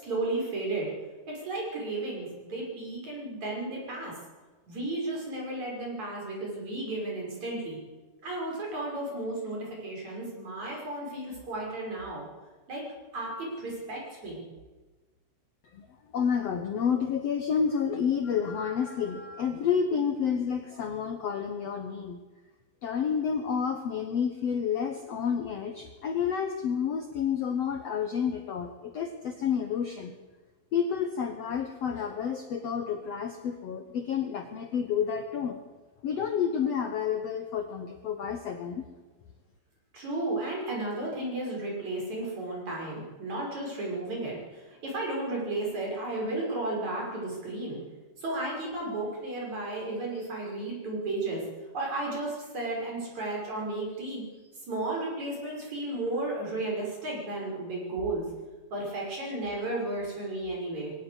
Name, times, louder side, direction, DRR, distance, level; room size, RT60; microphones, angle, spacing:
voice 1, 0.0-0.9 1.3-4.1 4.7-7.8 8.2-12.2 12.7-12.8 13.1-14.4 39.9-44.4 44.8-47.8 48.2-51.4 51.7-54.2 54.6-58.2 58.7-60.9, right 2 dB, 45° right, -2 dB, 7.3 m, -33 dB
voice 2, 16.1-22.2 22.8-30.1 30.7-35.6 36.0-38.8, left 7 dB, 80° left, 6 dB, 1.4 m, -30 dB
21.5 x 17.5 x 8.1 m, 1.3 s
omnidirectional pair, 4.7 m